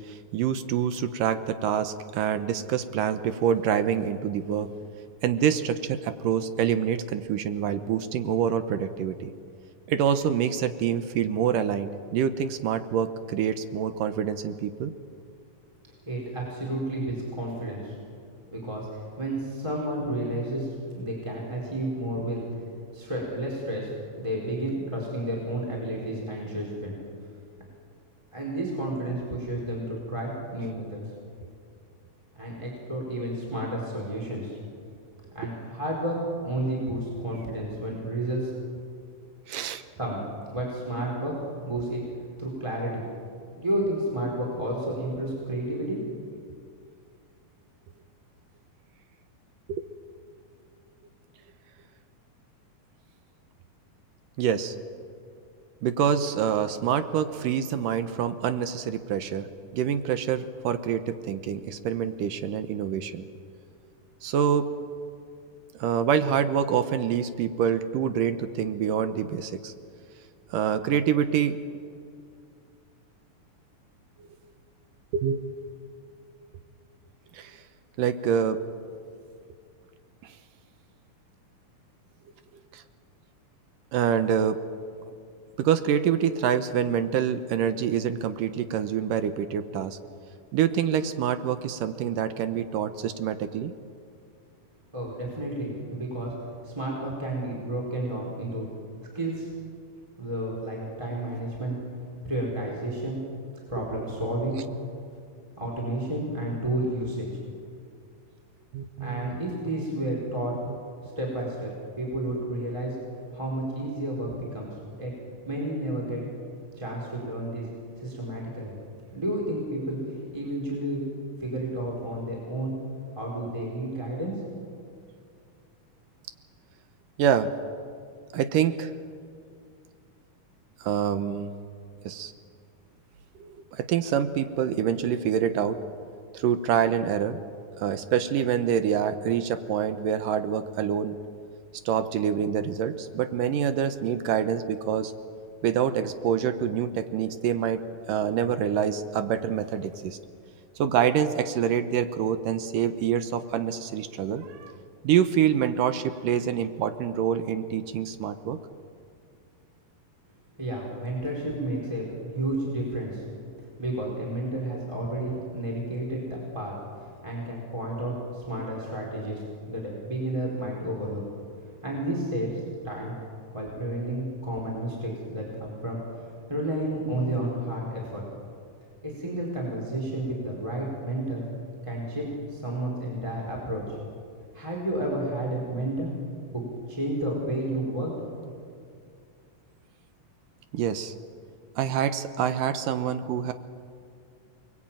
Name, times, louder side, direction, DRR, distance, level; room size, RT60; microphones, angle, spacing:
voice 1, 0.1-4.7 5.2-9.3 9.9-14.9 39.5-39.8 49.7-49.8 54.4-54.8 55.8-63.2 64.2-64.7 65.8-69.7 70.5-71.6 75.1-75.4 77.3-77.6 78.0-78.6 82.7-82.8 83.9-84.6 85.6-90.0 90.5-93.7 103.8-103.9 108.7-109.3 110.3-110.4 110.7-110.8 127.2-127.5 128.3-128.9 130.8-131.5 132.0-132.3 133.4-136.0 136.3-137.4 137.8-141.2 141.9-145.1 145.6-150.2 150.8-154.7 155.0-158.6 190.7-191.1 191.8-193.5, right 8 dB, 80° right, 10 dB, 2.6 m, -26 dB
voice 2, 16.0-17.9 18.5-22.4 22.9-26.9 28.3-31.0 32.4-34.6 35.3-38.5 40.0-40.2 40.5-41.3 41.7-42.0 42.4-43.0 43.6-46.0 94.9-96.3 96.6-98.7 99.1-99.5 100.2-101.8 102.2-103.2 103.7-104.6 105.6-107.3 109.0-110.5 111.2-113.0 113.3-114.7 115.0-115.1 115.5-116.2 116.8-117.7 118.0-118.7 119.1-120.0 120.3-121.0 121.4-122.7 123.2-124.3 160.6-163.2 163.8-166.7 167.0-171.2 171.8-172.5 172.8-173.1 173.5-176.0 176.5-178.2 179.0-181.5 181.8-183.8 184.5-186.1 186.5-188.1, right 1 dB, 10° right, -3 dB, 4.3 m, -31 dB
28.5 x 20.5 x 9.0 m, 2.3 s
omnidirectional pair, 3.9 m